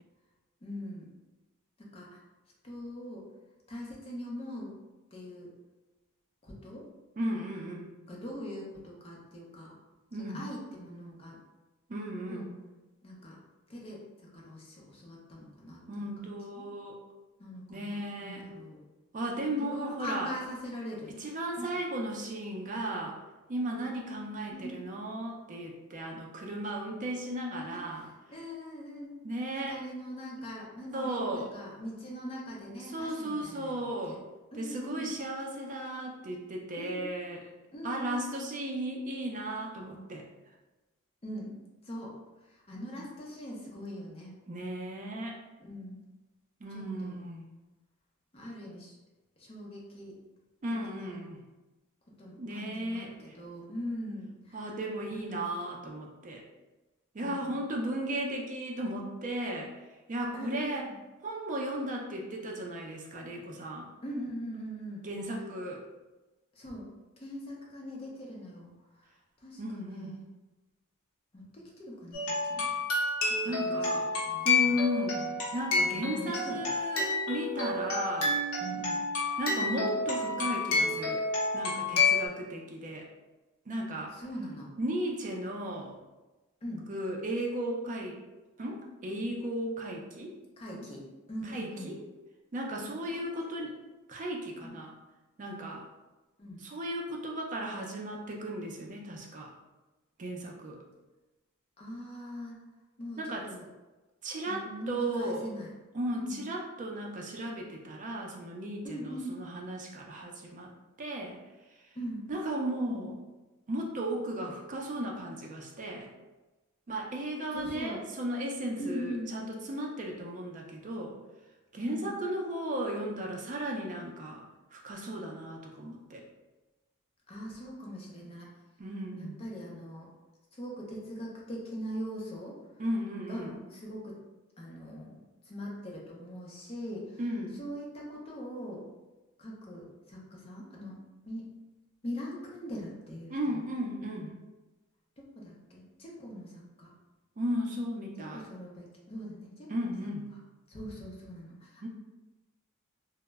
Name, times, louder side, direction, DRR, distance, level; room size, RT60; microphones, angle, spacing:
voice 1, 0.6-1.1 1.8-2.2 2.6-3.3 3.7-4.8 5.1-5.5 6.4-6.8 8.1-9.8 10.2-11.4 12.3-12.4 13.0-13.4 13.7-14.0 14.3-16.1 16.5-16.7 17.4-18.8 19.6-21.1 21.6-21.7 24.5-24.8 27.7-27.8 28.3-29.2 29.7-34.2 34.5-35.1 36.8-37.1 37.7-38.3 41.2-41.5 41.8-42.2 42.5-44.3 45.6-46.0 46.7-47.2 48.3-48.9 49.4-50.2 50.9-51.1 52.1-53.0 53.3-54.7 55.1-55.4 57.2-57.5 60.3-61.0 64.0-65.1 66.5-66.9 67.2-68.7 69.4-70.3 71.3-72.2 72.5-72.7 73.3-74.5 75.2-75.3 75.9-76.7 78.6-79.0 84.1-84.7 86.6-86.9 90.6-92.0 94.6-94.8 96.4-96.6 101.8-102.6 103.0-103.7 104.4-105.7 106.1-106.4 108.8-109.4 112.0-112.3 117.5-118.0 118.8-119.5 121.8-122.1 127.3-128.5 129.2-130.1 130.5-132.6 133.3-134.1 134.6-135.2 135.4-137.2 137.5-138.9 139.4-141.0 141.2-141.5 142.0-143.7 145.2-146.5 146.8-146.9 148.2-149.9 150.7-151.9, equal, 25° left, -3 dB, 0.5 m, -41 dB
voice 2, 7.2-7.9 10.1-10.4 11.9-12.6 15.9-17.0 17.7-18.5 19.1-20.3 21.0-23.2 23.5-28.1 29.2-29.8 30.9-31.5 32.9-34.2 34.5-37.4 37.8-40.3 44.5-45.4 46.6-47.4 50.6-51.4 52.4-53.3 54.5-56.4 57.1-59.7 60.1-60.9 61.2-63.9 65.0-65.8 69.6-70.1 73.4-74.1 74.4-75.2 75.5-78.4 79.4-81.2 81.5-83.1 83.7-84.1 84.8-86.0 86.9-88.2 88.6-90.4 90.7-90.9 91.4-92.0 92.5-93.8 94.1-94.9 95.4-95.8 96.6-99.5 100.2-100.8 103.2-103.5 104.2-105.5 105.9-110.7 111.0-111.4 112.3-113.2 113.7-116.1 116.9-121.2 121.7-124.4 124.7-126.2 128.8-129.4 132.8-133.5 137.2-137.6 143.3-144.3 147.4-148.4 149.7-150.3 151.8-151.9, right 1 dB, 35° right, 0 dB, 0.4 m, -35 dB
sound 1, 72.1-82.3, left 3 dB, 70° left, 0.6 m, -29 dB
2.0 x 2.0 x 3.3 m, 1.1 s
head